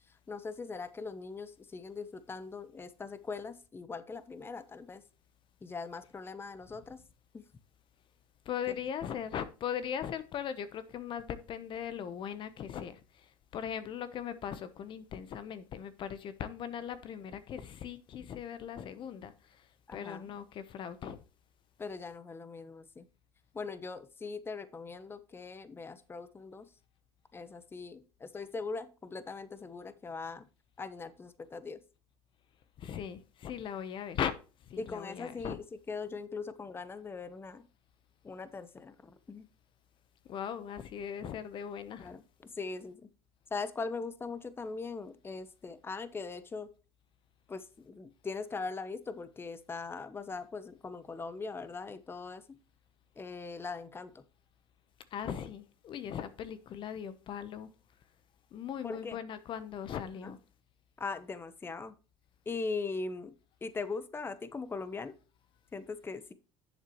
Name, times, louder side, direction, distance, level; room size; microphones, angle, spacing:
voice 1, 0.3-5.0 5.6-7.0 7.3-7.5 19.9-20.3 21.8-23.1 23.5-26.7 27.3-30.4 30.8-31.8 34.8-37.6 38.2-39.5 42.0-43.0 43.5-46.7 47.5-52.6 53.2-54.2 58.8-59.2 60.1-60.3 61.0-61.9 62.5-63.3 63.6-65.2 65.7-66.3, left 4 dB, 20° left, 1.0 m, -40 dB
voice 2, 8.4-19.7 19.9-21.2 32.8-34.3 34.7-35.6 40.3-42.2 55.1-57.7 58.5-60.4, left 8 dB, 50° left, 1.0 m, -39 dB
11.0 x 7.5 x 3.1 m
supercardioid pair, 95°, 11 cm